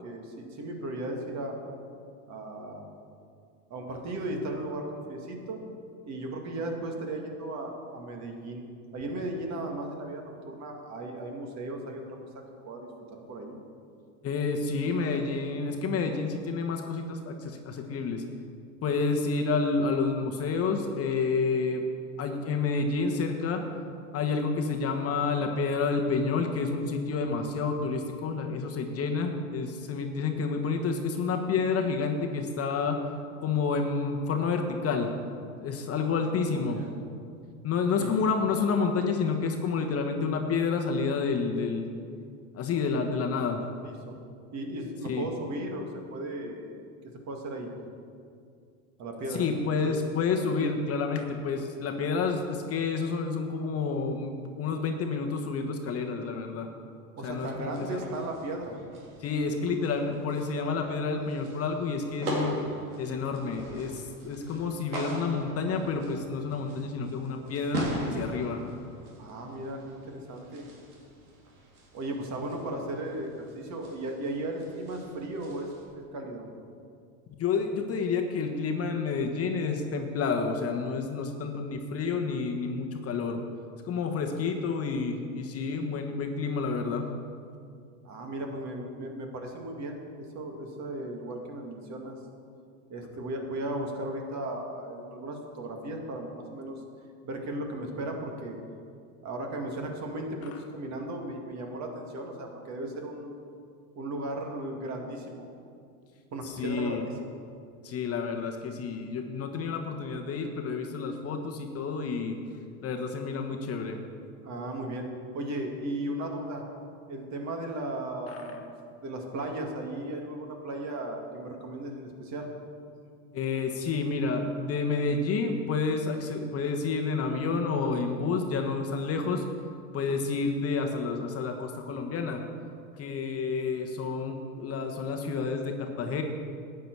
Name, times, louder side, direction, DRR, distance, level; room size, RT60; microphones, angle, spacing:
voice 1, 0.0-1.6 2.3-2.9 3.7-4.8 5.1-5.6 6.1-8.7 8.9-12.0 12.6-13.6 36.3-36.9 38.0-38.1 43.8-44.2 44.5-46.9 47.3-47.7 49.0-49.5 49.8-50.0 57.2-58.8 68.5-68.7 69.2-70.7 71.9-76.5 88.0-92.2 92.9-96.8 97.2-98.6 99.2-103.3 104.0-105.5 106.3-107.3 114.4-116.7 117.1-118.7 119.0-122.5, right 1 dB, 40° right, 2 dB, 2.1 m, -36 dB
voice 2, 14.2-18.2 18.8-21.8 22.2-23.6 24.1-33.0 33.4-35.1 35.6-36.8 37.6-41.8 42.5-43.6 45.1-45.3 49.3-56.7 57.2-58.0 59.2-62.6 63.0-68.6 77.4-83.4 83.9-87.1 100.5-100.6 106.4-107.0 107.8-112.3 112.8-114.0 118.3-118.4 123.3-129.4 129.9-132.4 132.9-136.2, left 4 dB, 35° left, 4 dB, 1.1 m, -29 dB
sound 1, 57.4-75.9, right 1 dB, 85° right, 2.8 m, -41 dB
12.5 x 9.2 x 4.7 m, 2.3 s
hypercardioid pair, 105°, 43 cm